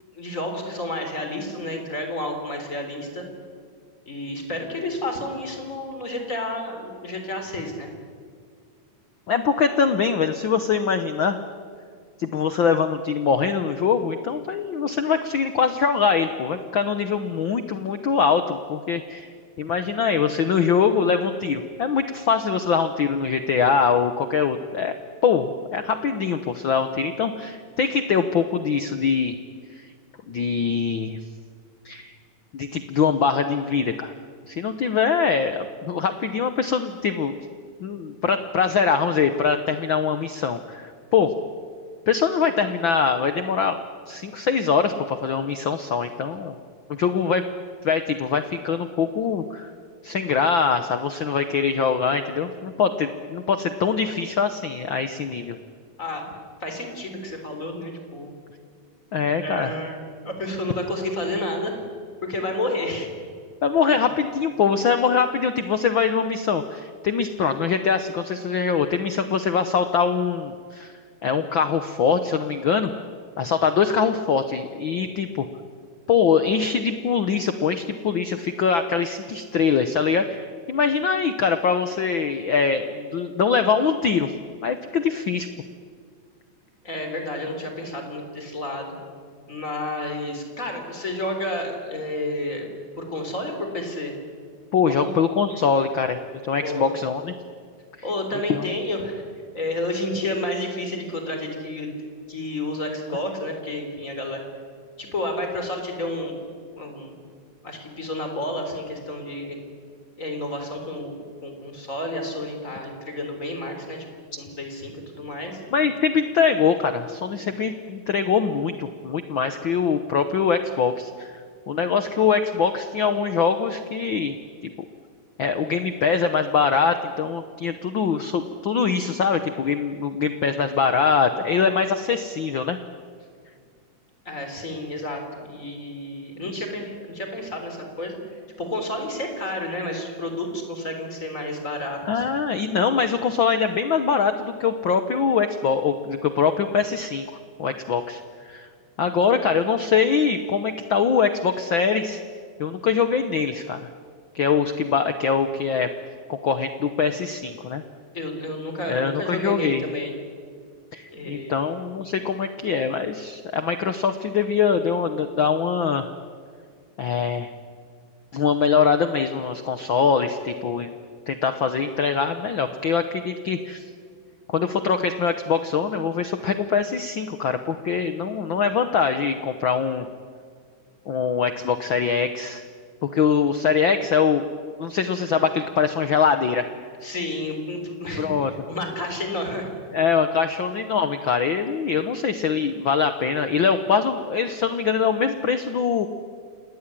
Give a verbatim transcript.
de jogos que são mais realistas, né? Entregam algo mais realista. E espero que eles façam isso no, no G T A, G T A seis, né? É porque também, velho, se você imaginar, tipo, você levando um tiro e morrendo no jogo, então você não vai conseguir quase jogar ele, pô. Vai ficar num nível muito, muito alto, porque imagina aí, você no jogo leva um tiro. É muito fácil você levar um tiro no G T A ou qualquer outro. É, pô, é rapidinho, pô, você levar um tiro. Então tem que ter um pouco disso de... de... de tipo, de uma barra de vida, cara. Se não tiver, rapidinho uma pessoa, tipo... Pra, pra zerar, vamos dizer, pra terminar uma missão. Pô, a pessoa não vai terminar, vai demorar cinco, seis horas pô, pra fazer uma missão só. Então, o jogo vai, vai, tipo, vai ficando um pouco sem graça, você não vai querer jogar, entendeu? Não pode, ter, não pode ser tão difícil assim, a esse nível. Ah, faz sentido o que você falou, né? Tipo, é, cara. A pessoa não vai conseguir fazer nada, porque vai morrer. Vai morrer rapidinho, pô, você vai morrer rapidinho, tipo, você vai numa missão. Tem missão, pronto, no G T A cinco, não sei se você já jogou, tem missão que você vai assaltar um, é, um carro forte, se eu não me engano, assaltar dois carros fortes e tipo, pô, enche de polícia, pô, enche de polícia, fica aquelas cinco estrelas, tá ligado? Imagina aí, cara, pra você é, não levar um tiro, aí fica difícil, pô. É verdade, eu não tinha pensado muito desse lado, mas, cara, você joga é, por console ou por P C? Pô, jogo pelo console, cara. Eu tenho um Xbox One. Oh, eu também então... tenho. É, hoje em dia é mais difícil do que outra gente que, que usa o Xbox, né? Porque, enfim, a galera... Tipo, a Microsoft deu um... um acho que pisou na bola, assim, em questão de é, inovação com, com o console. A Sony tá entregando bem mais, né? Tipo, com o Play cinco e tudo mais. Mas sempre entregou, cara. A Sony sempre entregou muito, muito mais que o próprio Xbox. O negócio é que o Xbox tinha alguns jogos que, tipo, é, o Game Pass é mais barato, então tinha tudo, tudo isso, sabe? Tipo, o Game, o Game Pass mais barato, ele é mais acessível, né? É, sim, exato. E eu não tinha, não tinha pensado nessa coisa. Tipo, o console em si é caro, né? Mas os produtos conseguem ser mais baratos. Ah, e não, mas o console ainda é bem mais barato do que o próprio Xbox, do que o próprio P S cinco, o Xbox. Agora, cara, eu não sei como é que tá o Xbox Series. Eu nunca joguei neles, cara. Que é, os que, que é o que é concorrente do P S cinco, né? Eu, eu nunca, é, eu nunca, nunca joguei. joguei também. Então, não sei como é que é. Mas a Microsoft devia dar uma, é, uma melhorada mesmo nos consoles. Tipo, tentar fazer entregar melhor. Porque eu acredito que... Quando eu for trocar esse meu Xbox One, eu vou ver se eu pego um P S cinco, cara, porque não, não é vantagem comprar um, um Xbox Series X, porque o Series X é o... Não sei se você sabe aquele que parece uma geladeira. Sim, pronto. Uma caixa enorme. É, uma caixa enorme, cara. Ele, eu não sei se ele vale a pena. Ele é o quase, ele, se eu não me engano, ele é o mesmo preço do,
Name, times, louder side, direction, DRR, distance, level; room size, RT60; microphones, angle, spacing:
voice 1, 0.1-3.2 4.1-7.9 56.0-56.3 56.6-58.3 59.4-61.7 62.2-63.1 86.8-89.0 89.5-92.7 93.0-94.1 94.9-95.1 96.6-96.9 98.0-99.2 99.5-101.9 102.3-104.4 105.0-106.4 106.8-107.2 107.6-109.6 110.2-114.1 114.4-115.6 134.3-138.2 138.6-142.2 158.1-160.1 161.1-161.6 187.0-189.7, left 1 dB, 25° left, 4 dB, 4.2 m, -30 dB
voice 2, 9.3-11.4 12.2-24.9 25.2-29.4 29.7-29.9 30.3-31.2 31.8-32.2 32.5-34.1 34.5-37.3 37.8-41.3 42.1-43.8 44.1-46.6 46.9-47.4 47.8-49.7 50.0-55.6 59.1-59.7 63.6-72.9 73.4-75.5 76.1-84.3 84.6-85.5 94.7-97.3 98.5-98.7 115.7-124.3 124.6-124.7 125.4-132.8 136.5-136.6 142.0-147.2 147.6-148.7 149.0-152.2 152.6-153.9 154.3-155.9 156.3-157.8 158.9-159.8 160.9-166.1 167.0-167.5 168.3-170.9 171.3-173.8 174.5-180.1 181.1-182.6 183.0-184.5 184.8-186.7 188.2-188.5 189.9-196.1, left 6 dB, 80° left, 9 dB, 1.0 m, -23 dB
28.5 x 18.0 x 10.0 m, 2.1 s
omnidirectional pair, 3.6 m